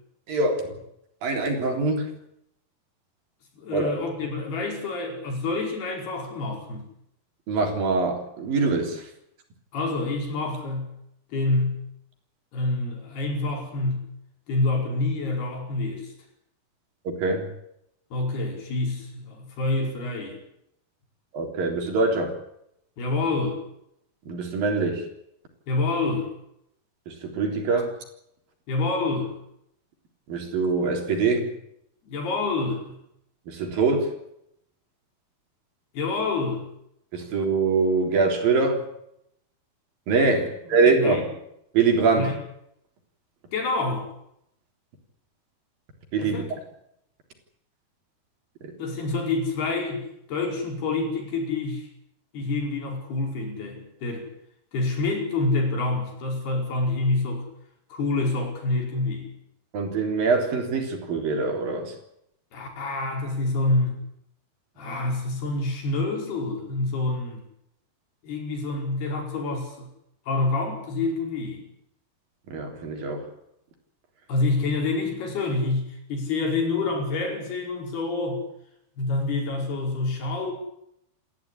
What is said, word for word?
Ja, ein Eingang. Äh, okay, weißt du, also soll ich ihn einfach machen? Mach mal, wie du willst. Also, ich mache den einen einfachen, den du aber nie erraten wirst. Okay. Okay, schieß, Feuer frei. Okay, bist du Deutscher? Jawohl. Bist du männlich? Jawohl. Bist du Politiker? Jawohl. Bist du S P D? Jawohl. Bist du tot? Jawohl. Bist du Gerhard Schröder? Nee, der lebt noch. Willy Brandt. Genau. Willy Brandt. Das sind so die zwei deutschen Politiker, die ich, die ich irgendwie noch cool finde. Der, der Schmidt und der Brandt, das fand ich irgendwie so coole Socken irgendwie. Und den Merz findest du nicht so cool wieder, oder was? Ah, das ist so ein, ah, das ist so ein Schnösel, so ein, irgendwie so ein, der hat so was Arrogantes irgendwie. Ja, finde ich auch. Also ich kenne den nicht persönlich, ich, ich sehe den nur am Fernsehen und so, und dann wird da so, so Schall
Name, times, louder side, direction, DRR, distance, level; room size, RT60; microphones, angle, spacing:
voice 1, 0.3-0.8 1.2-2.1 3.7-3.9 7.5-9.1 17.2-17.5 21.3-22.3 24.3-25.1 27.1-27.9 30.3-31.5 33.5-34.1 37.1-38.8 40.1-41.3 41.7-42.4 46.1-46.4 48.6-48.7 59.7-62.0 72.5-73.3, right 4 dB, 60° right, 3 dB, 5.4 m, -24 dB
voice 2, 3.5-6.8 9.7-11.0 11.3-11.9 12.5-14.1 14.5-16.1 18.1-20.4 23.0-23.6 25.7-26.3 28.7-29.4 32.1-33.0 35.9-36.7 41.0-41.2 42.2-42.4 43.5-44.1 46.2-46.5 48.8-51.9 52.3-54.3 54.7-57.5 57.9-59.3 62.5-64.0 64.8-67.4 68.2-69.9 70.3-71.6 74.3-78.4 79.0-80.5, left 3 dB, 75° left, 2 dB, 7.1 m, -27 dB
29.0 x 13.5 x 10.0 m, 0.78 s
omnidirectional pair, 4.6 m